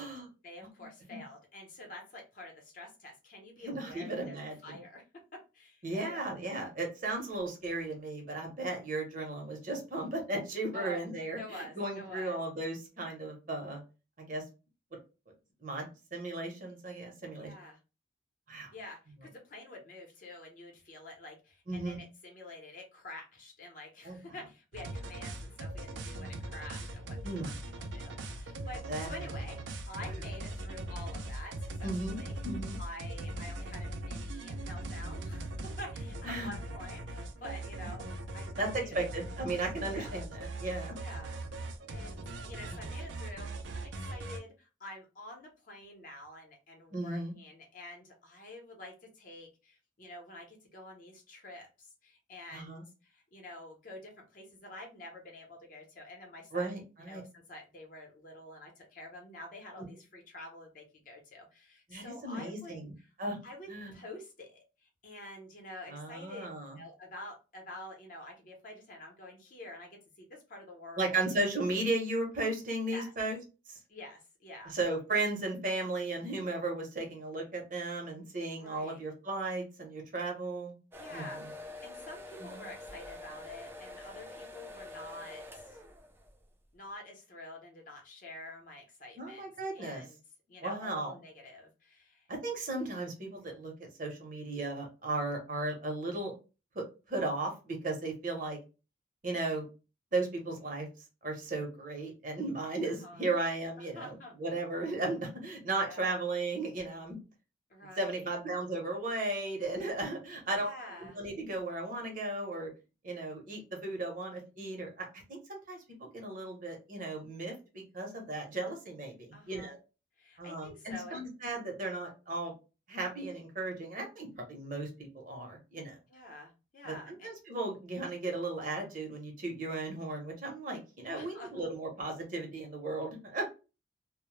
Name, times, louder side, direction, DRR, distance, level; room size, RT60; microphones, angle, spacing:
voice 1, 0.4-5.0 5.5-6.2 10.7-11.1 11.4-12.4 17.4-17.8 18.7-32.4 32.8-39.0 39.8-40.1 41.0-41.4 41.9-63.1 63.4-66.5 66.8-71.2 72.9-73.1 73.9-74.7 78.6-79.0 81.0-85.8 86.7-90.2 90.5-92.3 102.8-103.3 103.8-104.3 105.7-106.2 107.7-108.3 110.4-111.2 119.3-119.7 120.2-121.2 126.1-127.3 131.1-131.5, left 1 dB, 45° left, 1 dB, 0.7 m, -48 dB
voice 2, 3.6-4.8 5.8-13.8 14.2-14.4 15.6-17.5 18.5-18.7 21.7-22.0 24.0-24.2 27.2-27.5 28.9-29.1 31.8-32.2 32.4-32.8 36.2-36.6 38.5-41.0 42.0-42.3 42.6-42.8 46.9-47.3 52.5-52.8 56.5-57.2 59.8-59.9 61.9-62.9 63.2-63.4 63.7-64.0 65.9-66.8 71.0-73.4 74.7-80.7 81.1-81.2 82.6-82.7 89.2-90.0 90.6-91.2 92.3-96.3 96.7-96.8 97.1-98.6 99.2-99.7 100.1-100.9 101.2-107.2 108.0-110.7 111.0-112.7 113.0-119.8 120.4-122.5 122.9-126.0 126.8-126.9 127.2-133.5, right 2 dB, 45° right, 2 dB, 0.7 m, -36 dB
sound 1, 24.7-44.4, right 1 dB, 85° right, 0.4 m, -40 dB
sound 2, 80.9-86.4, left 2 dB, 10° right, 0.4 m, -46 dB
2.1 x 2.0 x 2.9 m, 0.30 s
head